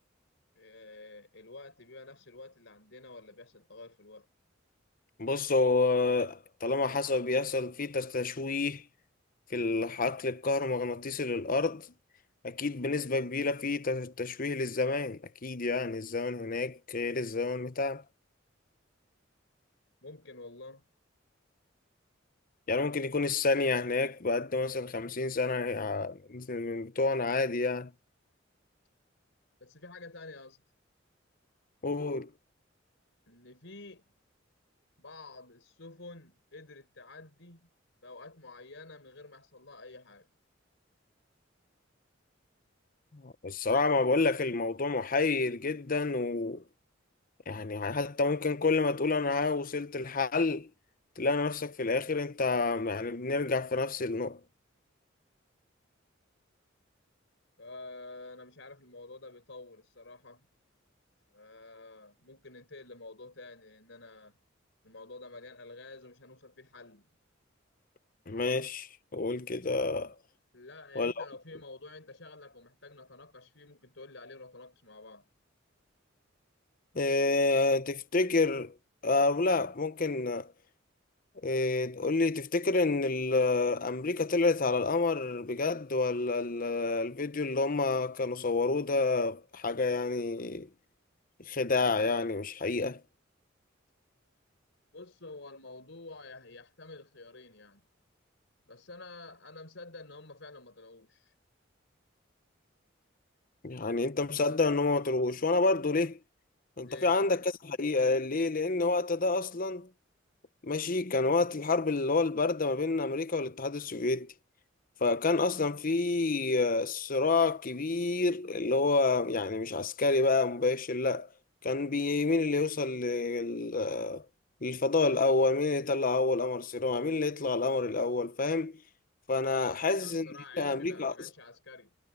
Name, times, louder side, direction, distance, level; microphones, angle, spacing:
voice 1, 0.5-4.3 20.0-20.9 29.6-30.6 33.3-34.0 35.0-37.7 38.0-40.3 57.6-60.5 61.3-64.4 64.8-67.1 70.5-75.3 94.9-97.9 98.6-101.3 106.8-107.2 129.4-132.0, left 3 dB, 70° left, 5.1 m, -49 dB
voice 2, 5.2-8.8 9.5-11.9 12.4-18.0 22.7-27.9 31.8-32.3 43.1-46.6 47.5-50.7 51.2-54.4 68.3-70.1 71.0-71.2 76.9-78.7 79.0-80.5 81.4-90.7 91.5-93.0 103.6-106.2 106.8-109.9 110.6-114.3 115.0-121.3 121.6-124.2 124.6-128.8 129.3-130.3 130.6-131.3, left 3 dB, 45° left, 0.9 m, -29 dB
head